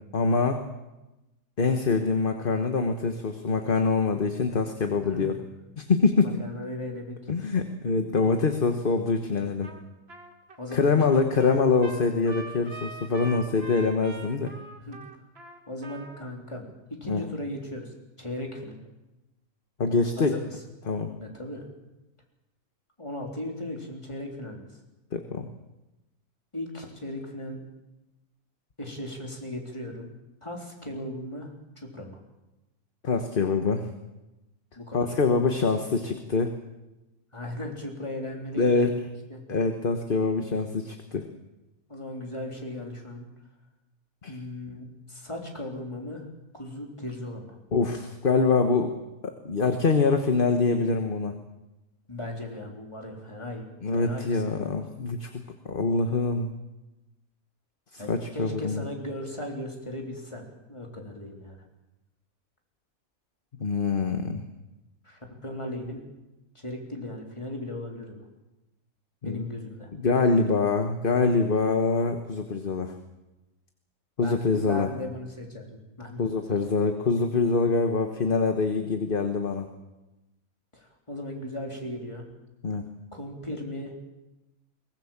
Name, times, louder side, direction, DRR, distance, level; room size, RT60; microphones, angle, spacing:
voice 1, 0.1-0.6 1.6-5.4 5.8-6.4 7.3-9.7 10.7-14.5 17.1-17.2 19.8-20.3 20.9-21.1 25.1-25.5 33.0-33.9 34.9-36.6 38.5-39.0 39.5-41.2 44.2-44.4 47.7-49.0 49.2-51.4 53.8-55.3 55.6-56.5 57.9-58.8 63.6-64.4 69.2-69.4 70.0-72.9 74.2-74.9 76.2-79.7 82.6-82.8, left 4 dB, 40° left, 6 dB, 1.4 m, -24 dB
voice 2, 5.0-5.3 6.2-7.4 10.6-11.5 14.8-15.0 15.7-17.9 18.2-18.8 20.2-20.5 21.2-21.7 23.0-24.7 26.5-27.6 28.8-30.1 30.4-32.2 34.8-35.3 37.3-38.6 39.3-39.4 41.9-43.3 44.3-46.3 46.5-47.6 52.1-54.8 58.0-61.6 65.0-66.0 66.5-68.3 69.2-69.9 74.2-76.4 80.7-82.2 83.1-83.9, left 1 dB, 20° left, 1 dB, 3.7 m, -37 dB
Trumpet, 9.6-9.8 10.1-16.3, right 2 dB, 45° right, 2.3 m, -44 dB
22.5 x 20.0 x 7.3 m, 1.0 s
omnidirectional pair, 1.5 m